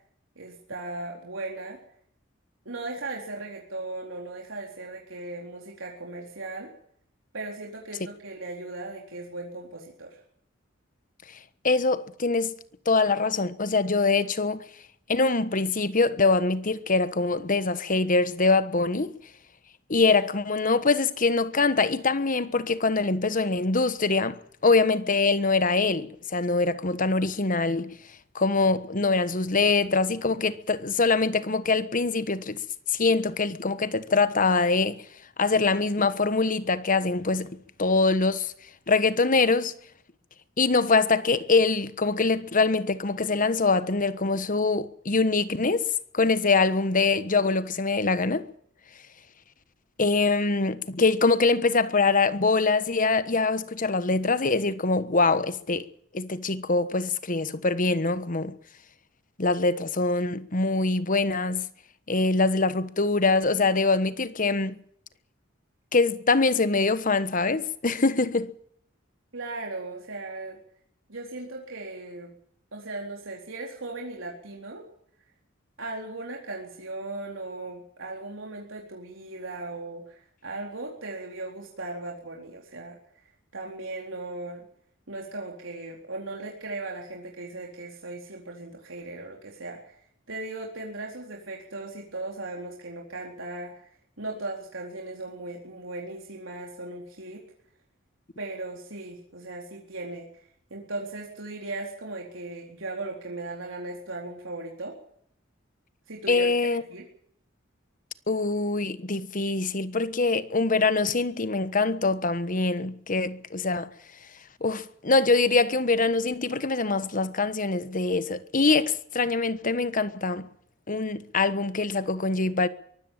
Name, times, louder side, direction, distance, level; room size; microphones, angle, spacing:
voice 1, 0.4-1.8 2.7-6.7 7.3-10.2 69.3-70.6 71.1-72.3 72.7-74.8 75.8-83.2 83.5-84.7 85.1-90.0 90.3-93.9 94.2-97.4 98.4-100.4 100.7-104.9 106.1-106.5 106.9-107.0, right 2 dB, 80° right, 4.1 m, -37 dB
voice 2, 11.6-12.6 12.8-14.6 15.1-19.2 19.9-28.0 28.3-32.6 32.9-35.0 35.4-38.5 38.9-39.7 40.6-48.5 50.0-55.9 56.1-58.5 59.4-61.7 62.1-64.8 65.9-68.5 106.3-106.8 108.3-113.9 114.6-120.5 120.9-122.7, left 3 dB, 45° left, 1.3 m, -24 dB
23.5 x 16.0 x 7.4 m
head